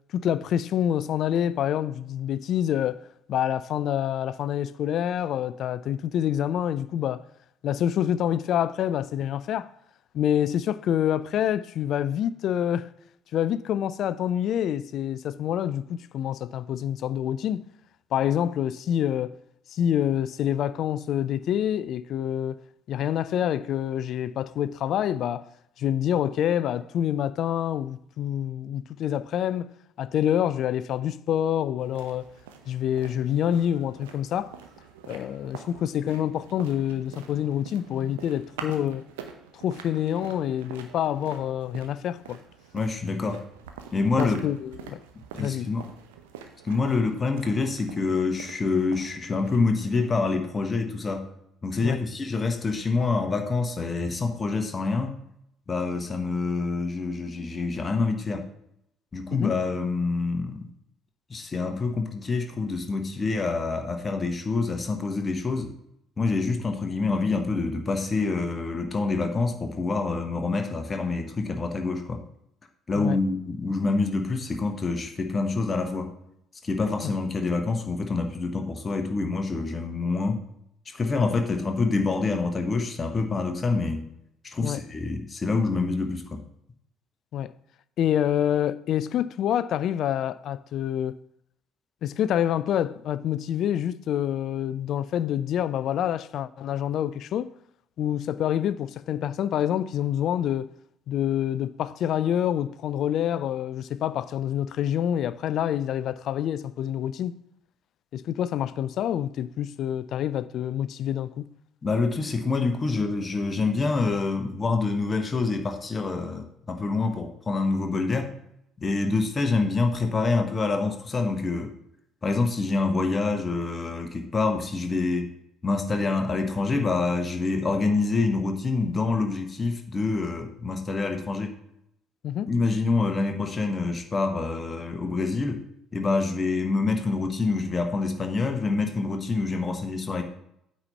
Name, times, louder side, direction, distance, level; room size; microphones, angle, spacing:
voice 1, 0.1-3.0 3.3-7.2 7.6-9.7 10.1-12.9 13.3-17.7 18.1-19.3 19.7-22.6 22.9-25.5 25.8-29.7 30.0-32.3 32.7-34.6 35.0-39.1 39.5-42.4 44.2-45.0 45.4-45.7 51.8-52.0 59.3-59.5 72.9-73.2 77.0-77.1 84.6-84.8 87.3-87.5 88.0-91.2 92.0-97.5 98.0-100.7 101.1-107.4 108.1-111.5 132.2-132.5, left 10 dB, 55° left, 0.3 m, -27 dB
sound 1, 31.8-50.3, right 7 dB, 75° right, 0.7 m, -46 dB
voice 2, 42.7-43.4 43.9-44.4 45.3-45.9 46.6-51.3 51.6-55.2 55.7-58.5 59.1-60.6 61.3-65.7 66.2-72.2 72.9-76.1 76.6-80.4 80.9-84.1 84.4-86.4 111.8-118.3 118.8-121.7 122.2-125.3 125.6-131.5 132.5-135.6 135.9-140.2, left 3 dB, 30° left, 1.1 m, -26 dB
8.7 x 4.2 x 5.5 m
figure-of-eight pair, 50°, 0 cm